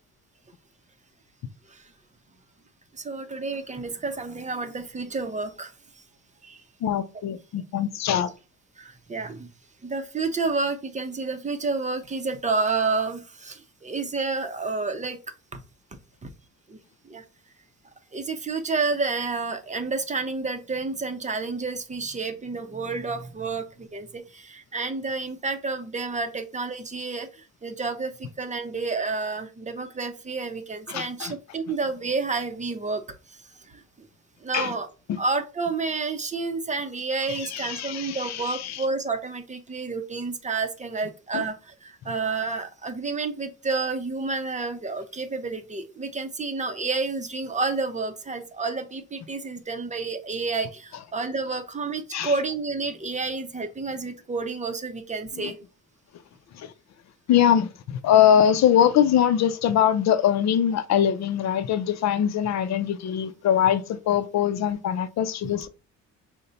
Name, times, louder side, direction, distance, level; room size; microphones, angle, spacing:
voice 1, 2.9-5.7 6.4-6.6 8.8-9.5 9.8-15.2 15.5-15.6 16.2-16.3 16.7-16.8 17.0-17.2 18.1-33.0 33.7-34.1 34.4-34.9 35.2-55.6 65.4-65.5, right 4 dB, 25° right, 0.6 m, -30 dB
voice 2, 6.8-8.3 30.9-31.3 34.5-34.7 35.1-35.2 37.3-38.8 41.3-41.4 52.1-52.3 55.4-55.5 56.6-56.7 57.3-65.7, left 9 dB, 65° left, 0.5 m, -22 dB
5.3 x 2.1 x 3.9 m
cardioid pair, 90°, 30 cm